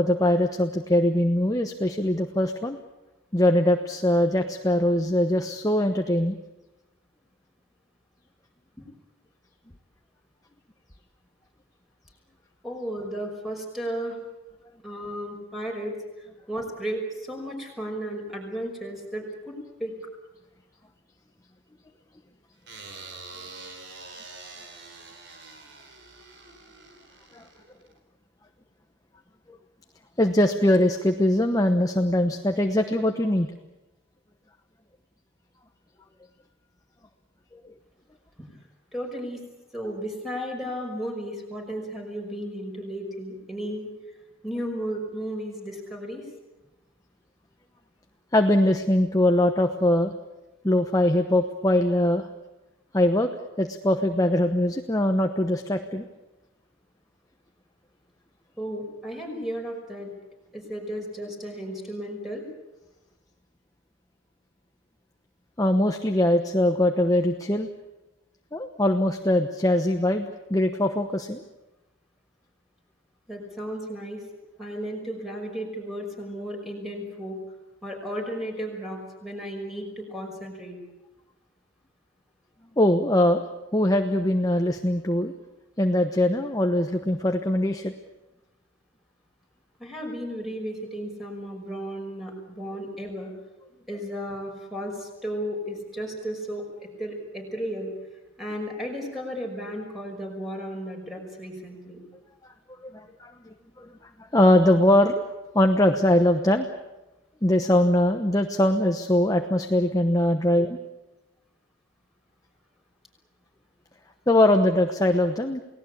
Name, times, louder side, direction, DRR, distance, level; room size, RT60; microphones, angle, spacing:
voice 1, 0.0-2.8 3.3-6.4 27.3-27.4 29.5-29.6 30.2-33.5 48.3-50.1 50.6-52.3 52.9-53.3 53.6-56.0 65.6-67.7 68.5-71.4 82.8-83.4 83.7-85.3 85.8-87.9 102.8-103.3 103.8-103.9 104.3-105.2 105.5-106.7 107.4-110.8 114.3-115.6, left 1 dB, 15° left, 5 dB, 1.0 m, -22 dB
voice 2, 12.6-14.2 14.8-19.9 38.4-38.5 38.9-39.4 39.7-43.9 44.4-46.2 58.6-60.1 60.5-62.4 73.3-74.2 74.6-77.4 77.8-80.8 89.8-93.3 93.9-97.9 98.4-102.0, equal, ahead, 1 dB, 5.7 m, -34 dB
sound 1, 22.7-28.0, right 3 dB, 60° right, 4.2 m, -45 dB
29.5 x 18.5 x 8.5 m, 1.0 s
head